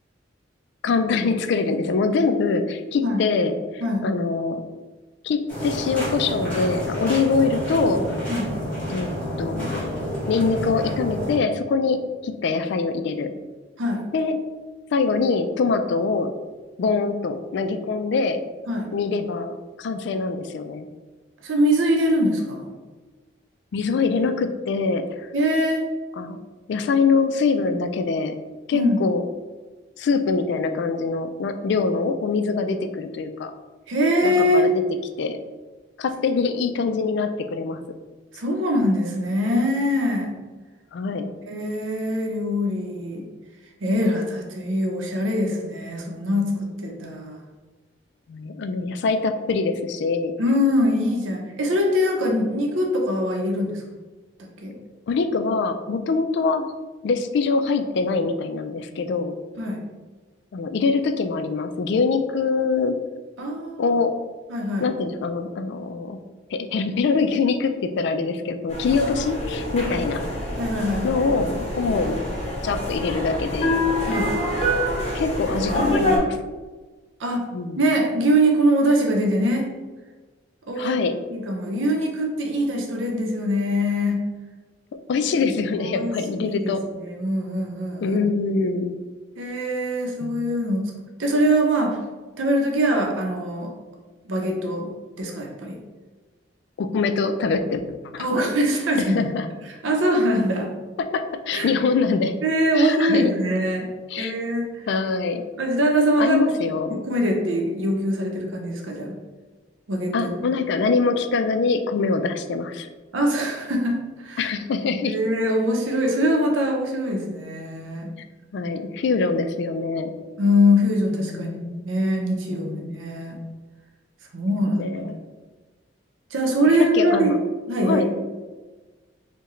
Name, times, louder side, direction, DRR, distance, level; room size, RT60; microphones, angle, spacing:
voice 1, 0.8-4.6 5.2-8.2 8.9-9.1 9.4-9.9 10.3-13.3 14.1-14.4 14.9-16.3 16.8-18.4 18.9-20.9 23.7-25.3 26.2-26.4 26.7-28.4 28.7-29.2 30.0-33.5 34.2-34.8 35.2-35.4 36.0-37.8 40.9-41.3 48.3-50.3 55.1-56.7 57.0-59.4 60.5-63.0 63.8-64.1 64.8-66.2 66.5-70.2 71.0-72.2 72.6-73.7 75.1-76.4 77.5-77.8 80.8-81.2 85.1-86.8 88.0-89.0 90.2-90.4 96.8-98.3 99.0-99.5 101.0-102.3 102.7-103.3 104.1-104.4 104.9-105.4 106.2-107.0 110.1-112.9 114.4-115.2 118.5-120.1 121.1-121.8 122.5-123.0 124.8-125.2 126.9-127.4 127.8-128.1, left 4 dB, 60° left, 9 dB, 0.3 m, -24 dB
sound 1, 5.5-11.4, equal, 10° left, 1.4 m, -29 dB
voice 2, 21.4-22.7 25.3-25.9 28.7-29.0 33.9-34.7 38.4-40.3 41.5-43.3 43.8-47.4 50.4-53.8 54.6-54.8 59.6-59.8 63.4-63.9 64.5-64.9 69.8-69.9 70.6-71.1 74.1-74.3 77.2-77.5 77.8-79.7 80.7-80.9 81.3-84.2 85.2-85.5 85.9-88.2 89.4-90.8 91.2-92.0 92.4-93.7 94.3-94.9 95.2-95.8 98.2-99.2 99.8-100.7 101.5-101.7 102.4-103.9 104.2-104.9 105.6-106.4 106.9-109.2 109.9-110.3 113.1-114.5 115.0-118.1 120.4-121.5 121.8-123.4 124.3-125.0 126.3-127.3 127.7-128.1, equal, 80° right, 1 dB, 0.6 m, -23 dB
sound 2, 68.7-76.2, left 1 dB, 35° left, 0.8 m, -26 dB
4.5 x 2.1 x 3.0 m, 1.3 s
head